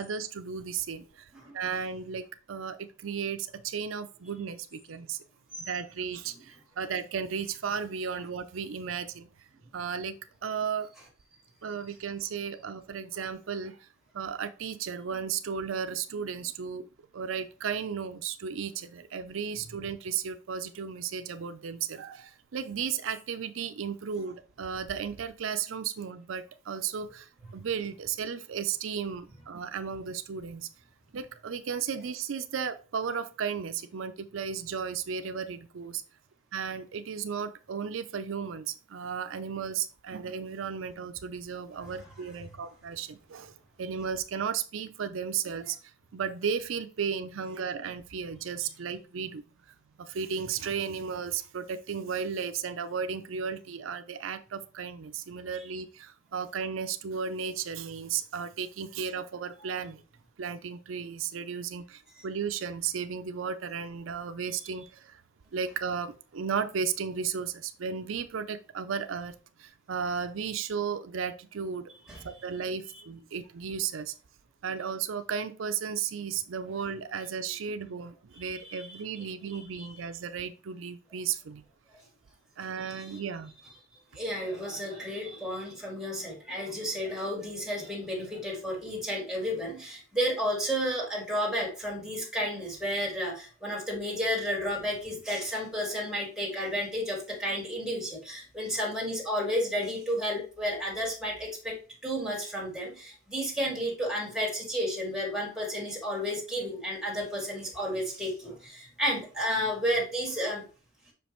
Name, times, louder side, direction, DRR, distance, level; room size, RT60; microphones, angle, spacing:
voice 1, 0.0-1.3 1.5-5.2 5.6-9.3 9.7-10.9 11.6-13.9 14.1-16.9 17.1-30.7 31.1-36.0 36.5-49.4 50.0-60.0 60.4-65.2 65.5-69.3 69.6-71.9 72.2-74.1 74.6-81.6 82.6-83.5, right 6 dB, 90° right, 10 dB, 0.5 m, -34 dB
voice 2, 78.4-79.0 79.4-80.0 82.9-83.2 84.1-101.8 102.0-110.7, equal, 5° right, -3 dB, 2.2 m, -32 dB
6.0 x 5.1 x 3.0 m, 0.36 s
head